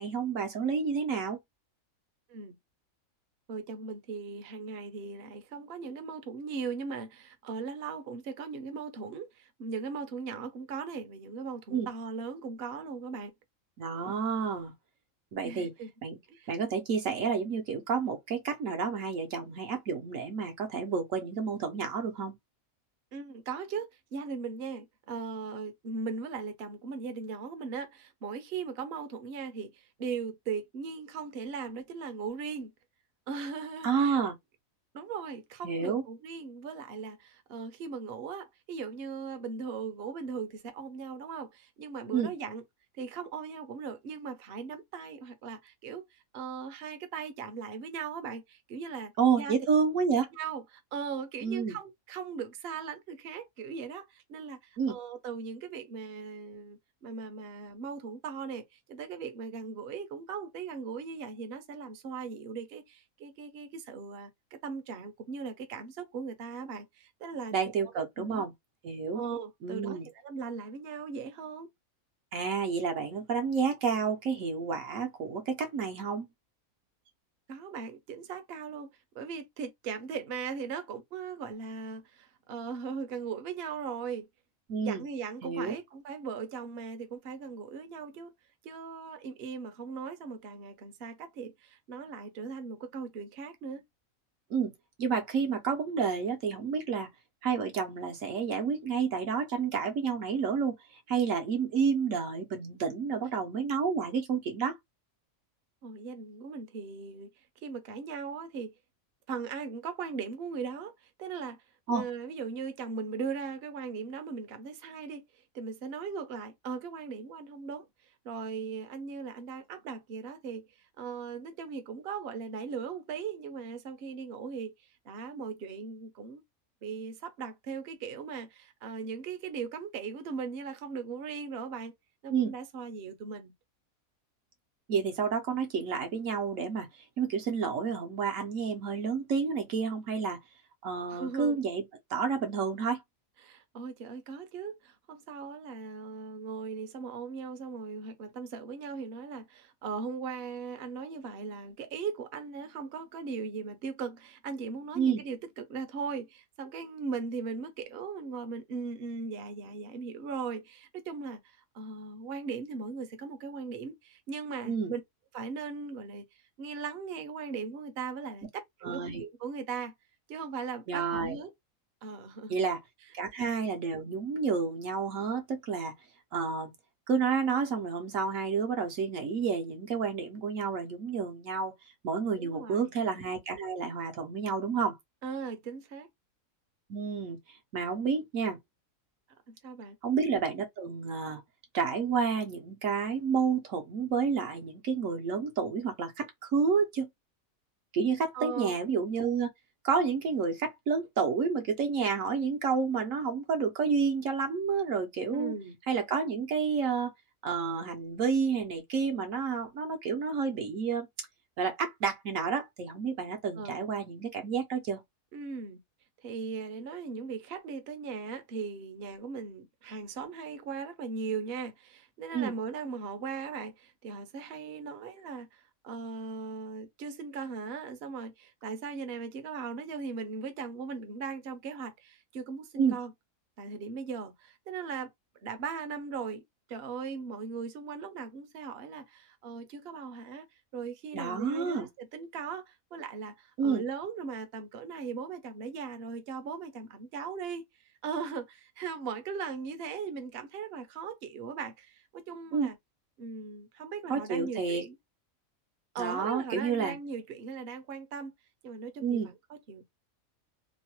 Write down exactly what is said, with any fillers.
Này hông? Bà xử lý như thế nào? Ừm. Vợ chồng mình thì hàng ngày thì lại không có những cái mâu thuẫn nhiều, nhưng mà, ờ, lâu lâu cũng sẽ có những cái mâu thuẫn, những cái mâu thuẫn nhỏ cũng có nè, và những cái mâu thuẫn Ừm. to lớn cũng có luôn á bạn. Đó, vậy thì bạn bạn có thể chia sẻ là, giống như kiểu, có một cái cách nào đó mà hai vợ chồng hay áp dụng để mà có thể vượt qua những cái mâu thuẫn nhỏ được hông? Ừm, có chứ. Gia đình mình nha, ờ, mình với lại là chồng của mình, gia đình nhỏ của mình á, mỗi khi mà có mâu thuẫn nha thì điều tuyệt nhiên không thể làm đó chính là ngủ riêng. À! Đúng rồi, không được Hiểu. ngủ riêng. Với lại là, ờ, khi mà ngủ á, ví dụ như bình thường ngủ bình thường thì sẽ ôm nhau, đúng hông? Nhưng mà bữa đó Ừm. giận thì không ôm nhau cũng được, nhưng mà phải nắm tay hoặc là, kiểu, ờ, hai cái tay chạm lại với nhau á bạn, kiểu như là, Ồ, da dễ thịt thương quá vậy! nhau, ờ, kiểu như, Ừm. không không được xa lánh người khác, kiểu vậy đó. Nên là, ờ, Ừm. từ những cái việc mà mà mà mà mâu thuẫn to nè, cho tới cái việc mà gần gũi, cũng có một tí gần gũi như vậy thì nó sẽ làm xoa dịu đi cái cái cái cái cái sự, à, cái tâm trạng cũng như là cái cảm xúc của người ta á bạn. Tức là từ Đang tiêu đó cực, đúng hông? ờ, Hiểu, từ đó ừm. thì sẽ làm lành lại với nhau dễ hơn. À, vậy là bạn có đánh giá cao cái hiệu quả của cái cách này hông? Có bạn, chính xác cao luôn. Bởi vì thịt chạm thịt mà thì nó cũng, ơ, gọi là, ờ, gần gũi với nhau rồi. Giận Ừm, thì giận cũng hiểu. phải cũng phải vợ chồng mà thì cũng phải gần gũi với nhau chứ. Chứ im im mà không nói xong rồi càng ngày càng xa cách thì nó lại trở thành một cái câu chuyện khác nữa. Ừm, nhưng mà khi mà có vấn đề á thì hổng biết là hai vợ chồng là sẽ giải quyết ngay tại đó, tranh cãi với nhau nảy lửa luôn, hay là im im đợi bình tĩnh rồi bắt đầu mới nói lại cái câu chuyện đó? Ờ, gia đình của mình thì khi mà cãi nhau á thì phần ai cũng có quan điểm của người đó. Thế nên là, Ờ. ờ, ví dụ như chồng mình mà đưa ra cái quan điểm đó mà mình cảm thấy sai đi, thì mình sẽ nói ngược lại: "Ờ, cái quan điểm của anh hông đúng, rồi anh như là anh đang áp đặt vậy đó." Thì, ờ, nói chung thì cũng có, gọi là, nảy lửa một tí, nhưng mà sau khi đi ngủ thì đã mọi chuyện cũng bị sắp đặt theo cái kiểu mà, ờ, những cái cái điều cấm kỵ của tụi mình như là không được ngủ riêng đồ á bạn, nó cũng Ừm. đã xoa dịu tụi mình. Vậy thì sau đó có nói chuyện lại với nhau để mà, giống như kiểu, xin lỗi: "Ờ, hôm qua anh với em hơi lớn tiếng" này kia hông? Hay là, ờ, cứ vậy tỏ ra bình thường thôi? Ôi, trời ơi, có chứ. Hôm sau á là, ờ, ngồi này xong rồi ôm nhau, xong rồi hoặc là tâm sự với nhau thì nói là "Ờ, hôm qua anh nói như vậy là cái ý của anh á không có có điều gì mà tiêu cực, anh chỉ muốn nói những Ừm. cái điều tích cực ra thôi." Xong cái mình thì mình mới, kiểu, mình ngồi mình "Ừm, ừm, dạ, dạ, dạ, em hiểu rồi." Nói chung là, ờ, quan điểm thì mỗi người sẽ có một cái quan điểm, nhưng mà Ừm. mình phải nên, gọi là, nghe lắng nghe cái quan điểm của người ta với lại là chấp nhận cái quan Rồi. điểm của người ta, chứ hông phải là bác bỏ Rồi. hết. Ờ. Vậy là cả hai là đều nhún nhường nhau hết, tức là, ờ, cứ nói, nói, nói xong rồi hôm sau hai đứa bắt đầu suy nghĩ về những cái quan điểm của nhau rồi nhún nhường nhau, mỗi người Đúng nhường một bước, rồi. thế là hai cả hai lại hòa thuận với nhau, đúng hông? Ờ, chính xác. Ừm, mà hổng biết nha Ờ, sao bạn? hông biết là bạn đã từng, ờ, trải qua những cái mâu thuẫn với lại những cái người lớn tuổi hoặc là khách khứa chưa? Kiểu như, khách tới Ờ. nhà, ví dụ như, ơ, có những cái người khách lớn tuổi mà, kiểu, tới nhà hỏi những câu mà nó hổng có được có duyên cho lắm á, rồi, kiểu Ừm. hay là có những cái, ơ, ờ, hành vi hay này kia mà nó nó nó, kiểu, nó hơi bị, ơ, gọi là, áp đặt này nọ đó, thì hổng biết bạn đã từng Ờ. trải qua những cái cảm giác đó chưa? Ừm, thì, à, để nói về những vị khách đi tới nhà á, thì nhà của mình hàng xóm hay qua rất là nhiều nha. Thế nên là Ừm. mỗi lần mà họ qua á bạn, thì họ sẽ hay nói là "Ờ, chưa sinh con hả? Xong rồi tại sao giờ này mà chưa có bầu?" Nói chung thì mình với chồng của mình cũng đang trong kế hoạch chưa có muốn sinh Ừm. con tại thời điểm bây giờ. Thế nên là đã ba năm rồi, trời ơi, mọi người xung quanh lúc nào cũng sẽ hỏi là "Ờ, chưa có bầu hả? Rồi khi nào thì hai đứa Đó. sẽ tính có? Với lại là, ờ, Ừm. lớn rồi mà, tầm cỡ này thì bố mẹ chồng đã già rồi, cho bố mẹ chồng ẵm cháu đi." Ờ, mỗi cái lần như thế thì mình cảm thấy rất là khó chịu á bạn. Nói chung Ừm. là, ừm, hông biết là Khó họ đang chịu nhiều thiệt. chuyện ờ, hông biết là Đó, họ kiểu như đang là đang nhiều chuyện hay là đang quan tâm, nhưng mà nói chung thì Ừm. vẫn khó chịu.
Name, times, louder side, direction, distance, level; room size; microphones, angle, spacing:
voice 1, 0.0-1.4 11.7-11.9 13.8-14.7 15.3-15.7 16.0-16.2 16.5-22.3 33.8-34.3 35.6-36.0 42.1-42.3 49.2-50.3 51.4-51.8 54.8-55.0 67.5-68.5 68.8-69.2 69.6-70.1 72.3-76.3 84.7-85.0 85.4-85.8 94.5-94.7 95.0-97.1 97.4-104.8 111.9-112.0 132.3-132.5 134.9-136.9 137.2-140.4 140.8-141.8 142.1-143.0 155.0-155.2 164.7-164.9 168.8-169.2 170.9-171.4 172.5-172.8 173.1-175.9 176.3-176.7 177.1-181.7 182.0-185.0 186.9-187.4 187.7-188.6 190.0-191.4 191.7-197.1 197.9-199.5 199.8-205.6 205.9-207.1 207.4-211.1 211.6-215.0 222.3-222.5 232.8-233.0 241.1-241.9 243.6-243.8 252.5-252.7 254.1-254.8 256.0-257.0 259.0-259.3, right 6 dB, 75° right, 1.1 m, -30 dB
voice 2, 3.5-13.3 15.4-15.9 16.3-16.5 23.1-32.7 33.3-34.2 34.9-42.6 42.9-49.5 50.4-67.5 67.8-68.5 69.1-71.7 77.5-84.3 84.8-88.3 88.6-93.8 105.8-107.3 107.6-108.7 109.3-126.4 126.8-131.9 132.2-133.5 141.1-141.6 143.4-165.0 165.3-169.9 170.3-171.5 172.0-172.6 182.4-182.9 185.2-186.1 189.5-190.0 198.3-198.8 205.3-205.8 213.6-213.8 215.3-215.8 216.2-233.1 233.6-235.1 235.4-236.4 236.7-240.4 240.7-247.6 248.0-252.8 253.2-254.9 255.9-258.3 258.6-259.8, right 5 dB, 55° right, 0.8 m, -39 dB
3.0 x 2.0 x 2.9 m
omnidirectional pair, 1.4 m